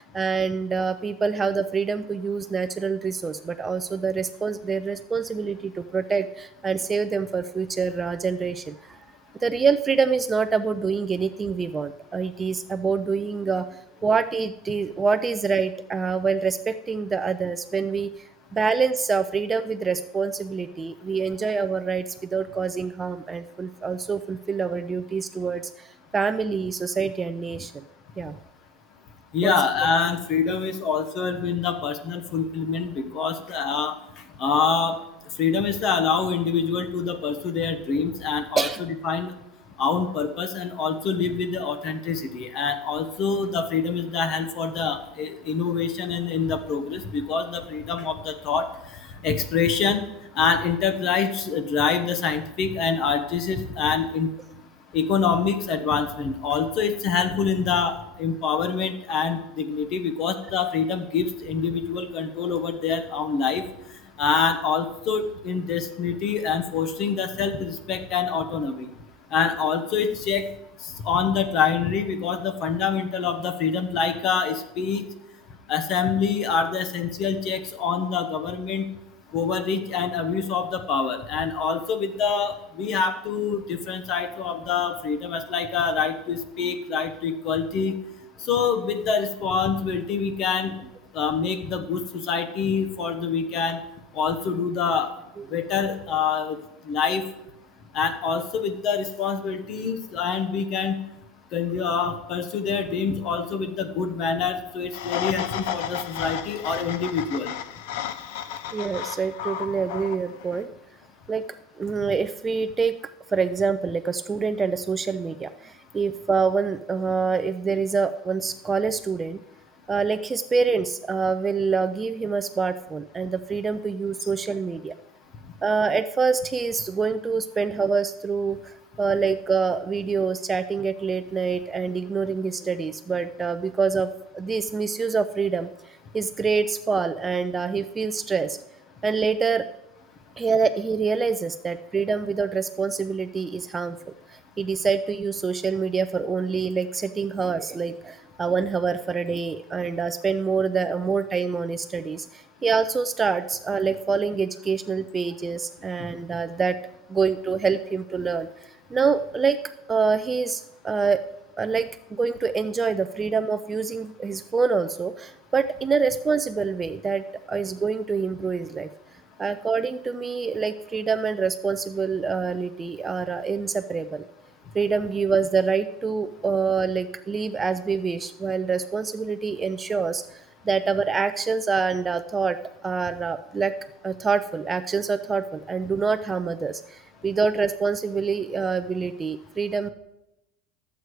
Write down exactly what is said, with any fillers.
and uh, people have the freedom to use natural resource, but also the respons- their responsibility to protect and save them for future uh, generation. The real freedom is not about doing anything we want. Uh, it is about doing uh, what it is what is right, uh, while respecting the others. When we balance uh, freedom with responsibility, we enjoy our rights without causing harm, and ful- also fulfill our duties towards family, society, and nation. Yeah. What's Yeah, your and freedom is also in the personal fulfillment because the, uh, uh, freedom is to allow individual to the pursue their dreams and also define own purpose and also live with the authenticity, and also the freedom is the help for the i- innovation and in the progress because the freedom of the thought expression and enterprise drive the scientific and artistic and in economics advancement. Also, it's helpful in the empowerment and dignity because the freedom gives individual control over their own life, and also in destiny and fostering the self-respect and autonomy. And also it checks on the trinity because the fundamental of the freedom like a speech assembly are the essential checks on the government overreach and abuse of the power. And also with the we have two different sides of the freedom as like a right to speak, right to equality. So with the responsibility we can uh, make the good society for the we can also do the better uh, life, and also with the responsibilities and we can can, uh, pursue their dreams also with the good manner, so it's really helpful for the society or individual. Yes, I totally agree with your point. Like, mm, if we take, for example, like a student and a social media, if uh, one, uh, if there is a one college student, uh, like his parents uh, will uh, give him a smartphone and the freedom to use social media. Uh, at first, he is going to spend hours through uh, like uh, videos, chatting at late night, and ignoring his studies. But uh, because of this misuse of freedom, his grades fall and uh, he feels stressed. And later, he, he realizes that freedom without responsibility is harmful. He decides to use social media for only like setting hours, like uh, one hour for a day, and uh, spend more the uh, more time on his studies. He also starts uh, like following educational pages, and uh, that going to help him to learn. Now, like uh, he's uh, uh, like going to enjoy the freedom of using his phone also, but in a responsible way that is going to improve his life. According to me, like freedom and responsibility are uh, inseparable. Freedom gives us the right to uh, like live as we wish, while responsibility ensures that our actions and uh, thought are uh, like uh, thoughtful. Actions are thoughtful and do not harm others. Without responsibility, uh, ability, freedom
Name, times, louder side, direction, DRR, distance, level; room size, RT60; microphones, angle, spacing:
voice 1, 0.0-9.0 9.4-27.8 28.2-28.4 29.4-29.5 38.6-38.8 95.4-95.5 108.7-110.7 111.3-111.4 111.8-112.9 113.3-119.4 119.9-124.9 125.6-134.1 134.3-138.6 139.0-139.7 140.4-144.0 144.3-156.8 157.1-159.6 159.9-161.2 161.6-168.9 169.4-174.2 174.7-183.7 184.0-189.9, right 5 dB, 15° right, 11 dB, 0.4 m, -26 dB
voice 2, 29.3-34.0 34.4-35.0 35.4-39.3 39.8-48.7 49.2-50.0 50.4-54.3 54.9-63.7 64.2-68.9 69.3-70.5 71.0-75.0 75.7-78.9 79.3-87.9 88.5-90.7 91.1-93.8 94.1-95.1 95.5-96.6 96.9-97.2 97.9-101.0 101.5-107.5, left 6 dB, 35° left, 9 dB, 1.1 m, -25 dB
sound 1, 104.9-110.6, left 10 dB, 80° left, 0.7 m, -33 dB
12.5 x 8.1 x 4.8 m, 0.91 s
cardioid pair, 165°, 0 cm